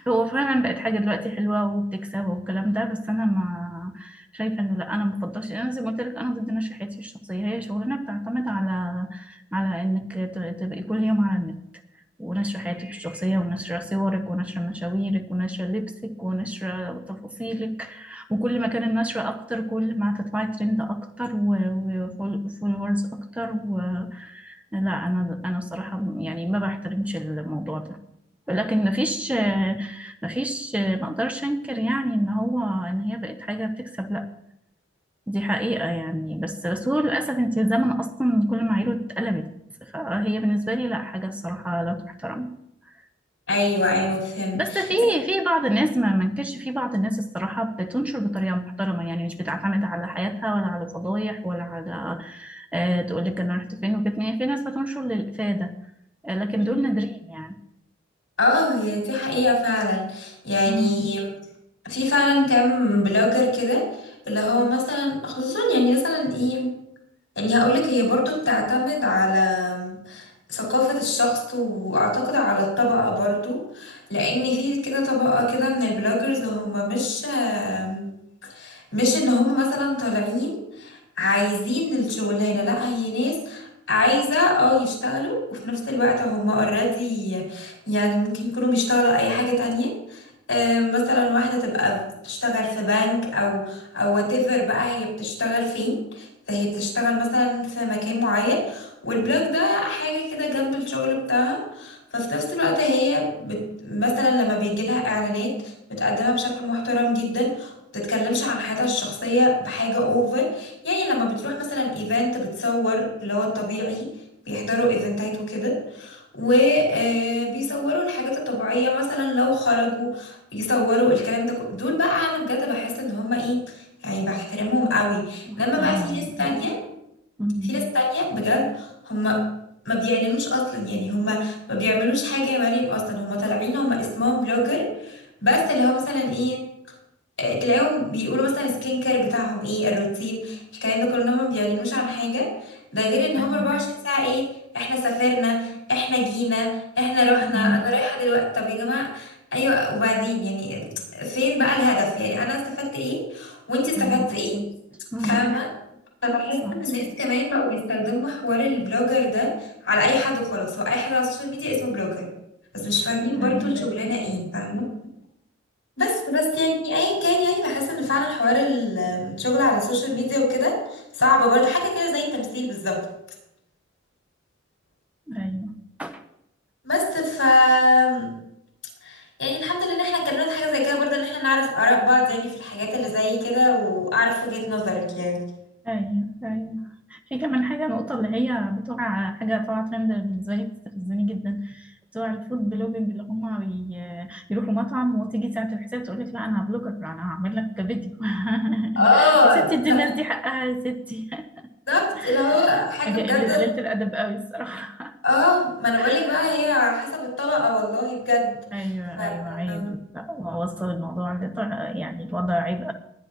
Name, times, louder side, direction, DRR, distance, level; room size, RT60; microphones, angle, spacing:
voice 1, 0.0-11.6 12.2-28.0 28.5-34.2 35.3-39.5 39.8-42.5 44.5-55.8 56.2-57.6 60.7-61.1 125.5-126.7 127.4-127.8 143.4-143.8 147.4-147.8 154.0-154.7 155.1-155.5 156.6-156.7 163.4-163.8 175.3-175.7 176.0-176.2 185.8-186.8 187.1-201.7 202.2-205.1 206.0-206.3 208.7-212.9, equal, 5° right, 6 dB, 0.8 m, -27 dB
voice 2, 43.5-44.6 56.6-56.8 58.4-61.3 61.8-63.9 64.3-66.7 67.4-78.1 78.5-90.2 90.5-114.1 114.5-123.7 124.0-126.8 127.7-129.4 129.8-136.7 137.4-144.5 144.7-154.6 155.2-155.7 156.2-159.5 159.8-162.2 162.7-164.9 166.0-173.0 176.8-178.3 179.0-185.4 199.0-200.0 201.9-203.6 205.2-208.6 209.2-209.9, left 2 dB, 80° left, -1 dB, 5.8 m, -23 dB
20.5 x 11.0 x 3.0 m, 0.78 s
head